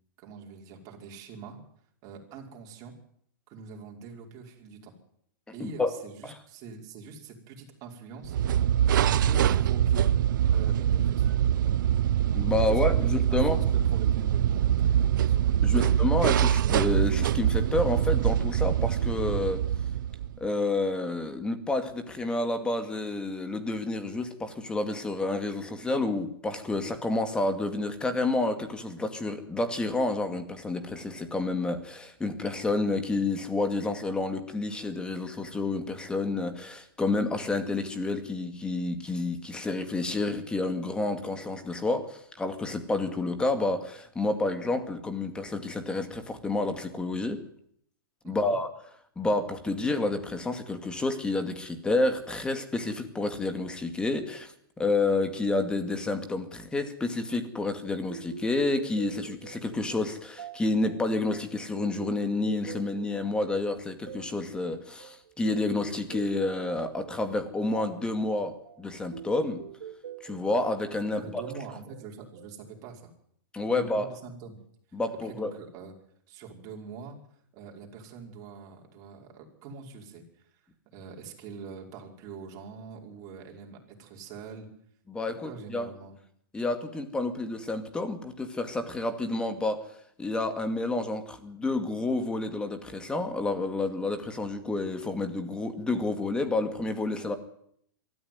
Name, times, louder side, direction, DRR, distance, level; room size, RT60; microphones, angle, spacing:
voice 1, 0.2-1.6 2.0-2.9 3.5-4.9 5.5-8.4 9.2-10.1 10.5-11.9 12.5-12.7 13.1-15.4 15.7-15.9 48.2-48.6 71.2-73.1 73.6-74.6 75.2-75.9 76.3-77.2 77.5-80.5 80.9-84.7 85.4-86.2, right 5 dB, 30° right, 1 dB, 5.4 m, -44 dB
voice 2, 5.6-5.9 6.2-6.3 12.3-13.6 15.6-19.6 20.4-47.4 48.2-48.7 49.2-54.5 54.8-69.6 70.2-71.4 73.5-74.1 74.9-75.5 85.1-85.9 86.5-89.8 90.2-97.4, left 2 dB, 10° left, 8 dB, 2.2 m, -29 dB
sound 1, 8.2-20.4, right 10 dB, 65° right, 0.9 m, -24 dB
sound 2, 58.1-72.9, right 8 dB, 85° right, 3.3 m, -45 dB
23.0 x 14.0 x 9.6 m, 0.68 s
hypercardioid pair, 150°, 12 cm